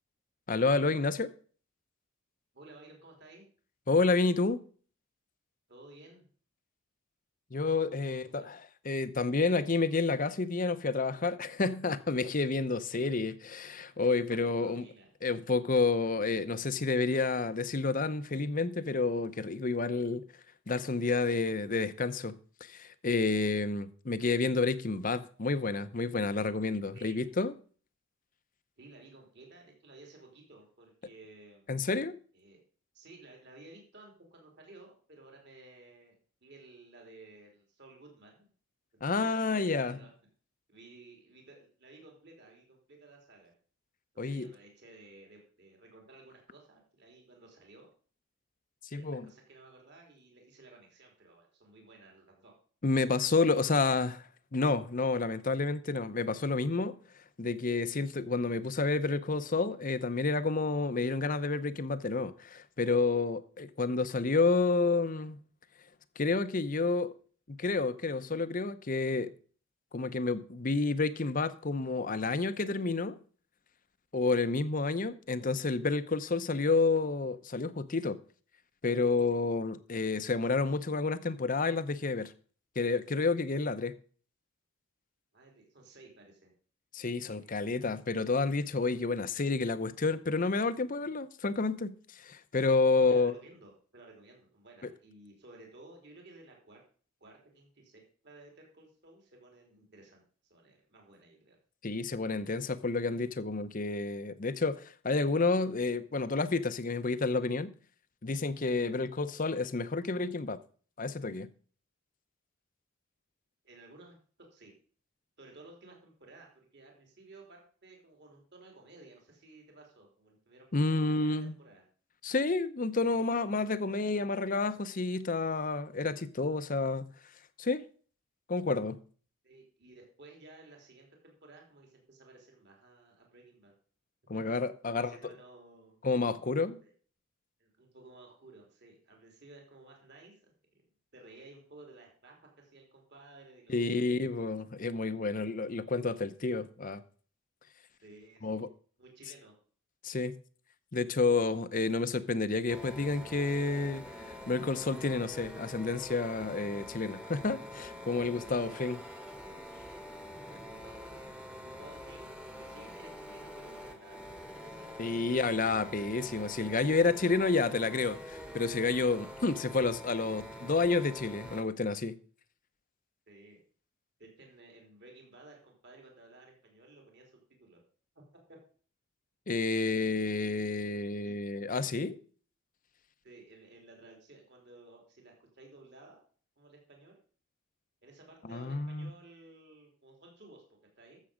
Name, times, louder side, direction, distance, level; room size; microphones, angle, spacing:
voice 1, 0.5-1.3 3.9-4.6 7.5-8.6 8.9-14.9 15.2-20.2 20.7-27.5 31.7-32.1 39.0-40.0 44.2-44.5 48.9-49.3 52.8-54.1 54.5-57.0 57.4-65.4 66.2-67.1 67.5-69.3 69.9-73.2 74.1-78.2 78.8-82.3 82.8-84.0 86.9-93.3 101.8-107.7 108.2-110.6 111.0-111.5 120.7-121.5 122.2-127.1 127.6-127.8 128.5-129.0 134.3-135.3 136.0-136.8 143.7-147.0 148.4-148.7 150.0-150.4 150.9-154.1 154.5-159.0 165.0-172.2 179.5-182.2 188.5-189.1, left 3 dB, 40° left, 0.7 m, -30 dB
voice 2, 2.5-3.4 5.7-6.3 8.0-8.4 14.5-15.1 26.9-27.3 28.8-31.7 32.3-32.6 32.9-36.1 36.4-38.5 39.0-40.1 40.7-43.5 44.1-47.9 48.9-52.6 53.4-54.0 85.3-86.5 87.4-87.5 92.9-96.8 97.2-100.2 100.5-101.6 113.6-114.2 114.5-114.7 115.4-121.8 123.0-123.5 129.4-133.7 134.9-136.0 136.8-136.9 137.6-140.5 141.1-144.3 148.0-148.6 149.0-149.5 158.4-158.8 160.5-161.2 161.6-165.3 173.3-173.6 174.2-177.8 178.5-178.6 181.2-181.4 183.2-186.2 186.6-187.2 188.0-191.2, right 2 dB, 50° right, 3.3 m, -55 dB
sound 1, 152.7-171.6, equal, 5° right, 1.2 m, -46 dB
13.0 x 7.4 x 5.0 m
head